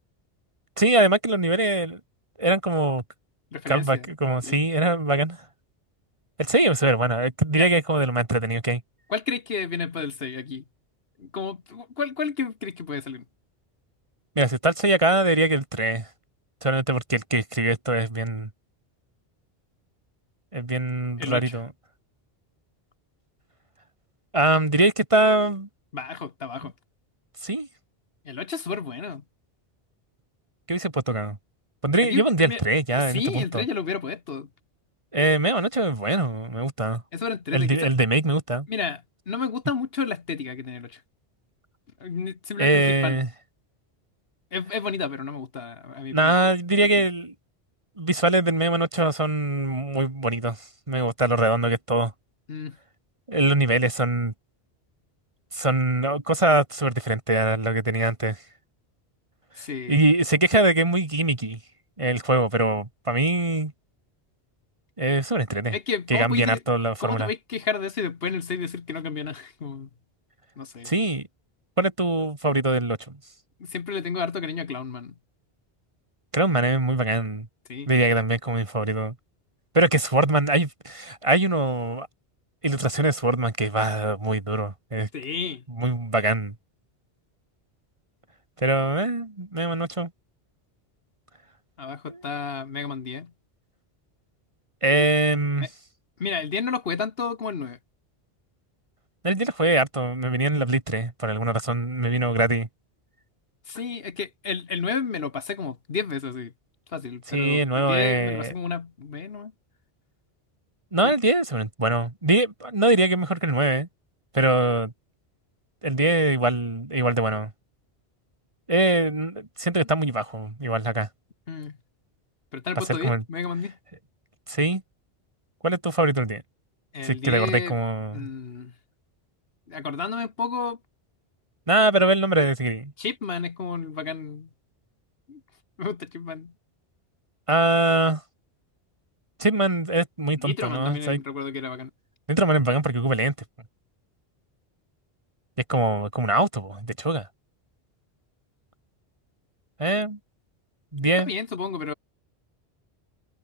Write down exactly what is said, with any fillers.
Sí, además que los niveles eran como Referencia. callback, como Sí. sí, era bacán. El seis es súper bueno, es que diría Ya. que es como de lo más entretenido que hay. ¿Cuál crees que viene para el seis aquí? Como, ¿cuál, cuál que- crees que puede salir? Mira, si está el seis acá, diría que el tres. Solamente porque el que escribió esto es bien, es bien El ocho. rarito. Ah, diría que está, Bajo, está bajo. sí, El ocho es súper bueno. ¿qué hubiese puesto acá? Pondría, yo Aquí, pondría el me- tres ya en este sí, el tres punto. ya lo hubiera puesto. Eh, Medio Noche es bueno, me gusta. Es súper El, entrete. de- Quizá, el de Make me gusta. mira, no me gusta mucho la estética que tiene el ocho. Simplemente no soy fan. Eh, Es, es bonita, pero no me gusta a mí per- Nada, diría que personal. el- visuales del Mega Man ocho son muy bonitos. Me gusta lo redondo que es todo. Mm, Eh, Los niveles son, son no, cosas súper diferentes a lo que tenía antes. sí. Y se queja de que es muy gimmicky el juego, pero para mí es súper entrete. Es que, Que ¿cómo podéis, cambien de- harto la cómo te fórmula. podéis quejar de eso y después en el seis decir que no cambió nada? Como, no sé. Sí, ¿cuál es tu favorito del ocho? Siempre le tengo harto cariño a Clownman. Crownman es muy bacán. Sí. Diría que también es como mi favorito. Pero es que Swordman, hay, hay uno ilustraciones de Swordman que va muy duro. Es Sí. muy bacán. Pero, eh, Mega Man ocho. Abajo está Mega Man diez. Em, Eh, mira, el diez no lo jugué tanto como el nueve. el día lo jugué harto. Me venía en la Play tres. Por alguna razón me vino gratis. Sí, es que el, el nueve me lo pasé como diez veces, así. Fácil. Sí, Pero el el nuevo diez me lo pasé es. como una vez, ¿no? No, el diez es un- bueno. di- No diría que es mejor que el nueve. Pero el diez igual, igual de bueno. Eh, n- siento que está muy bajo. Igual acá. Mm. Pero está en el Para ser puesto como diez, el. Mega Man diez. Sí. ¿Cuál es tu favorito del diez? Si es El que te acordáis diez, como. mm, acordándome un poco, Nada, pero ve el nombre de si queréis. Chipman es como el bacán. Me gusta Chipman. Ah. Chipman es muy tonto, Nitroman ¿no? ¿Sabes? también recuerdo que era bacán. Nitroman es bacán porque ocupa lentes, po. Y es como, es como un auto, po, te choca. Eh, Está diez. bien, supongo, pero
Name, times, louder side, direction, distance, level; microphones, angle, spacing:
voice 1, 0.8-2.0 2.4-3.0 3.7-5.4 6.4-8.8 14.4-16.1 16.6-18.5 20.5-21.7 24.3-25.7 27.4-27.7 30.7-31.4 31.8-33.6 35.1-37.0 37.5-38.7 42.6-43.3 46.1-47.3 48.0-50.6 50.9-52.1 53.3-54.3 55.5-58.4 59.9-61.6 62.0-63.7 65.0-65.7 66.1-67.3 70.8-71.3 71.8-73.0 76.3-77.5 77.9-79.1 79.7-82.1 82.6-85.1 85.8-86.5 88.6-90.1 92.1-92.2 94.8-95.7 99.2-102.7 107.3-108.5 110.9-113.9 114.3-114.9 115.8-117.5 118.7-121.1 123.0-123.2 124.5-124.8 125.6-126.4 127.0-128.3 131.7-132.9 137.5-138.2 139.4-141.2 142.3-143.3 145.7-147.3 149.8-150.2 150.9-151.3, right 2 dB, 30° right, 1.8 m, -23 dB
voice 2, 3.5-4.1 4.4-4.7 7.5-7.7 9.1-10.6 11.2-13.2 21.2-21.6 25.9-26.7 28.2-29.2 32.0-32.6 33.0-34.5 37.1-37.9 38.7-41.0 42.0-43.2 44.5-46.3 46.9-47.0 52.5-52.8 59.6-60.0 65.7-66.6 67.0-69.9 70.6-70.9 73.6-75.2 77.7-77.9 85.1-85.6 91.8-93.3 95.6-95.7 96.2-97.8 103.7-106.5 106.9-109.5 111.0-111.1 121.5-121.8 122.5-123.8 126.9-127.8 128.1-128.7 129.7-130.8 133.0-134.5 135.3-135.4 135.8-136.5 140.4-141.9 151.0-151.9, left 5 dB, 60° left, 1.4 m, -31 dB
omnidirectional pair, 1.1 m